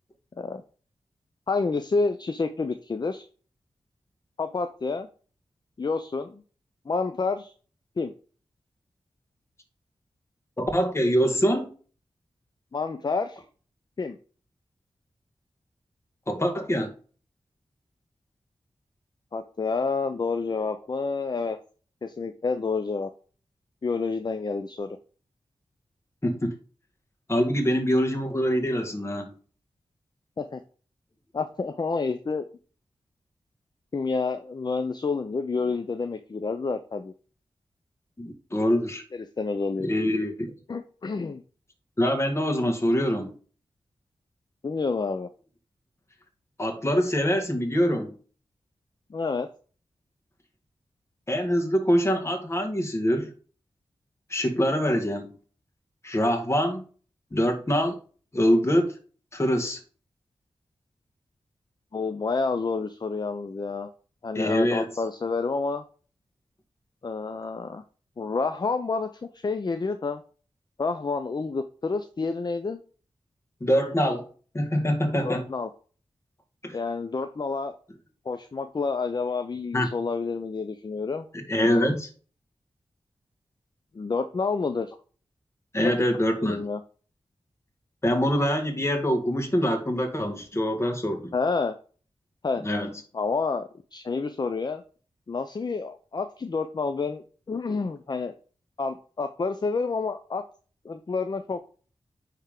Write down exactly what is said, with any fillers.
Ee, Hangisi çiçekli bitkidir? Papatya, yosun, mantar, pim. Papatya, yosun, Mantar, pim. papatya. Papatya doğru cevap mı? Evet. Kesinlikle doğru cevap. Biyolojiden geldi soru. Halbuki benim biyolojim o kadar iyi değil aslında, ha. Ama işte kimya mühendisi olunca biyolojide demek ki biraz var tabii. Doğrudur. İster istemez oluyor. Ee, sıra bende, o zaman soruyorum. Bilmiyorum abi. Atları seversin, biliyorum. Evet. En hızlı koşan at hangisidir? Şıkları vereceğim. Rahvan, Dörtnal, Ilgıt, Tırıs. Bu bayağı zor bir soru yalnız ya. Hani evet, Evet. atları severim ama eee Rahvan bana çok şey geliyor da. Rahvan, Ilgıt, Tırıs. Diğeri neydi? Dörtnal. Dörtnal. Yani dört nala koşmakla acaba bir ilgisi olabilir mi diye düşünüyorum. Evet. Dört nal mıdır? Evet, evet, Dörtnal. Ya. Ben bunu daha önce bir yerde okumuştum da aklımda kalmıştı. Oradan sordum. He. He. Evet. Ama şey bir soru ya. Nasıl bir at ki dört nal? Ben hani at- atları severim ama at ırklarına çok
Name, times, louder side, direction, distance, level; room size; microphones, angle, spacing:
voice 1, 1.5-3.2 4.4-5.1 5.8-6.4 6.9-7.5 8.0-8.1 12.7-13.4 14.0-14.2 19.3-21.6 22.0-23.1 23.8-25.0 30.4-30.6 31.3-32.4 33.9-37.1 39.1-39.9 40.7-41.4 44.6-45.3 49.1-49.5 61.9-63.9 64.2-65.8 67.0-67.8 68.2-70.2 70.8-72.8 75.2-75.7 76.7-77.7 78.3-81.3 83.9-84.9 85.8-86.0 86.4-86.8 91.3-91.8 92.4-92.6 93.1-94.8 95.3-98.3 98.8-100.4 100.8-101.6, left 4 dB, 45° left, 0.6 m, -29 dB
voice 2, 10.6-11.7 16.3-16.9 26.2-26.5 27.3-29.3 38.2-39.0 39.8-40.5 42.0-43.3 46.6-48.1 51.3-53.3 54.3-55.3 56.0-56.8 57.3-58.0 58.3-58.9 59.3-59.8 64.3-64.9 73.6-74.3 74.5-75.5 76.6-76.8 79.7-79.9 81.3-82.1 85.7-86.7 88.0-91.3 92.6-92.9, equal, 25° left, 1.8 m, -24 dB
10.0 x 3.6 x 3.6 m
cardioid pair, 55°, 10 cm